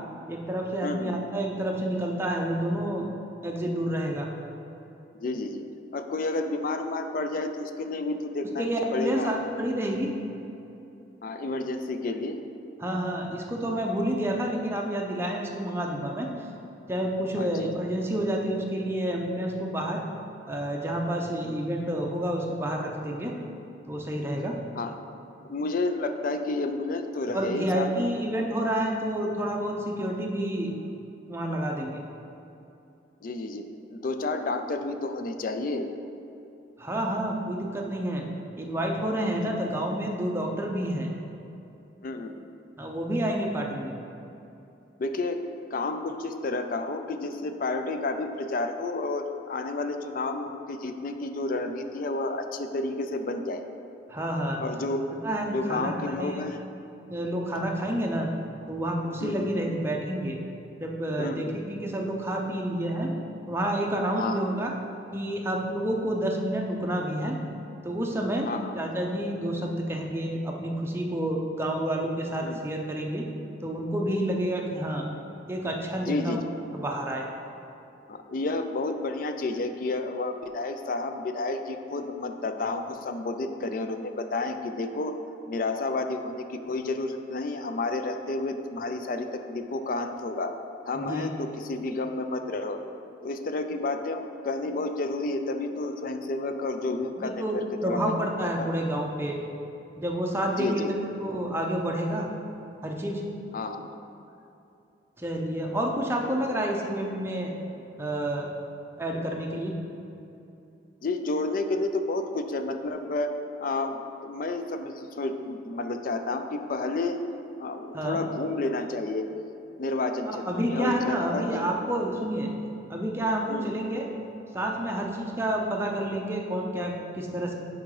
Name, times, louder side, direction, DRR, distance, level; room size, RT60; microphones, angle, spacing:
voice 1, 0.3-3.0 3.4-4.3 8.6-10.1 12.8-16.3 16.9-20.0 20.5-23.4 23.9-24.6 27.3-30.7 31.3-32.0 36.8-38.2 38.6-41.1 42.8-43.9 54.1-54.6 55.2-56.5 57.1-58.3 58.7-60.4 60.8-63.1 63.5-64.7 65.1-67.4 67.8-68.5 68.8-73.3 73.6-75.1 75.5-76.4 76.7-77.3 90.9-91.3 97.2-99.4 100.0-102.3 102.8-103.2 105.2-107.5 108.0-108.5 109.0-109.8 117.9-118.2 120.3-122.5 122.9-124.0 124.5-127.5, right 1 dB, 15° right, 0 dB, 0.6 m, -29 dB
voice 2, 0.8-1.1 5.2-5.6 5.9-8.6 8.9-9.3 11.2-12.4 17.4-17.7 24.8-24.9 25.4-28.1 33.2-33.6 33.9-35.9 42.0-42.4 45.0-45.4 45.7-53.6 54.6-55.0 55.5-56.6 59.2-59.5 61.2-61.5 64.2-64.4 68.5-68.7 72.4-72.6 76.0-76.5 78.1-85.2 85.5-90.5 90.8-92.8 93.2-98.1 98.6-98.7 100.6-100.9 103.5-103.9 111.0-113.3 113.6-117.2 117.6-119.3 119.8-121.7 123.5-123.7, left 2 dB, 50° left, 7 dB, 0.4 m, -31 dB
6.0 x 4.7 x 4.8 m, 2.8 s
head